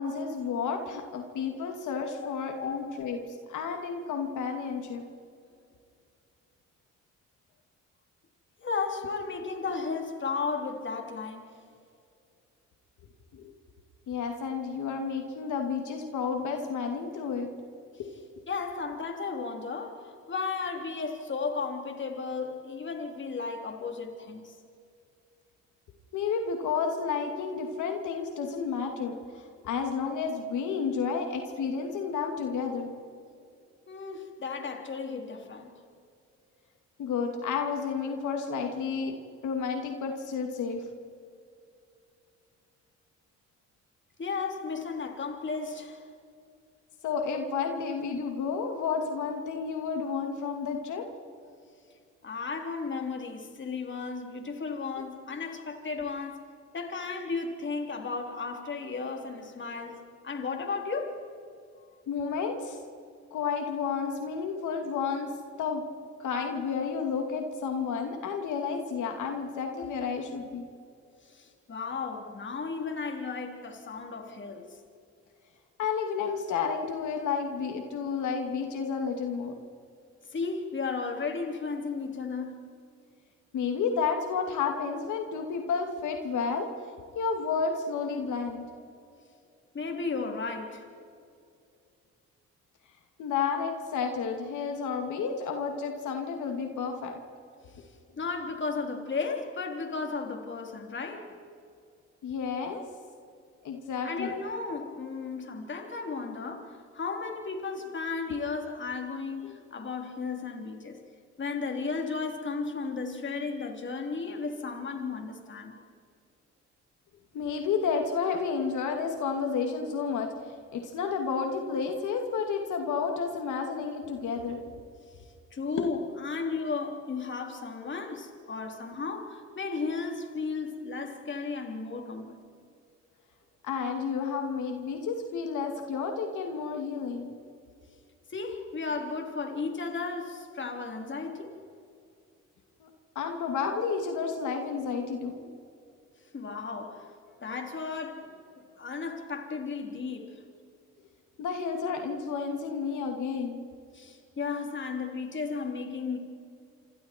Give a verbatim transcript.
is what uh, people search for in trips and in companionship. Yes, you are making the hills proud with that line. Yes, and you are making the beaches proud by smiling through it. Yes, sometimes I wonder why are we so comfortable even if we like opposite things? Maybe because liking different things doesn't matter as long as we enjoy experiencing them together. Hmm, that actually hit different. Good, I was aiming for slightly romantic but still safe. Yes, mission accomplished. So, if one day we do go, what's one thing you would want from the trip? I want memories, silly ones, beautiful ones, unexpected ones, the kind you think about after years and smiles. And what about you? Moments, quiet ones, meaningful ones, the kind where you look at someone and realize, yeah, I'm exactly where I should be. Wow, now even I like the sound of hills. And even I'm staring to it like be- to like beaches a little more. See, we are already influencing each other. Maybe that's what happens when two people fit well. Your words slowly blend. Maybe you're right. Then it's settled. Hills or beach, our trip someday will be perfect. Not because of the place, but because of the person, right? Yes, And you exactly. know, mm, sometimes I wonder how many people spend years arguing about hills and beaches when the real joy comes from the sharing the journey with someone who understands. Maybe that's why we enjoy this conversation so much. It's not about the places, but it's about us imagining it together. True, and you you have someone or somehow made hills feel less scary and more comfortable. And you have made beaches feel less chaotic and more healing. See, we are good for each other's travel anxiety. And probably each other's life anxiety too. Wow, that's what unexpectedly deep. The hills are influencing me again. Yes, and the beaches are making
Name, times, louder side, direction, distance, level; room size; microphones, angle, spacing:
voice 1, 0.0-5.0 13.3-13.5 14.1-17.5 26.1-32.9 37.0-39.2 39.4-40.8 47.0-51.0 62.1-62.8 63.3-65.3 65.6-65.8 66.2-70.6 75.8-79.5 83.5-86.7 87.1-88.7 93.2-97.2 102.2-102.8 103.6-104.3 109.4-109.5 117.3-124.6 133.6-137.4 142.8-142.9 143.1-145.5 151.4-153.6, left 5 dB, 80° left, 2.6 m, -31 dB
voice 2, 8.6-11.6 18.5-24.5 33.9-35.7 44.2-46.0 52.2-56.5 56.7-61.2 71.3-74.8 80.3-82.6 89.7-90.8 97.7-97.9 98.2-101.3 104.0-111.0 111.4-115.8 125.5-132.5 138.3-141.6 146.3-148.4 148.8-150.3 153.9-156.2, left 4 dB, 40° left, 3.6 m, -34 dB
27.0 x 27.0 x 4.6 m
cardioid pair, 90°, 30 cm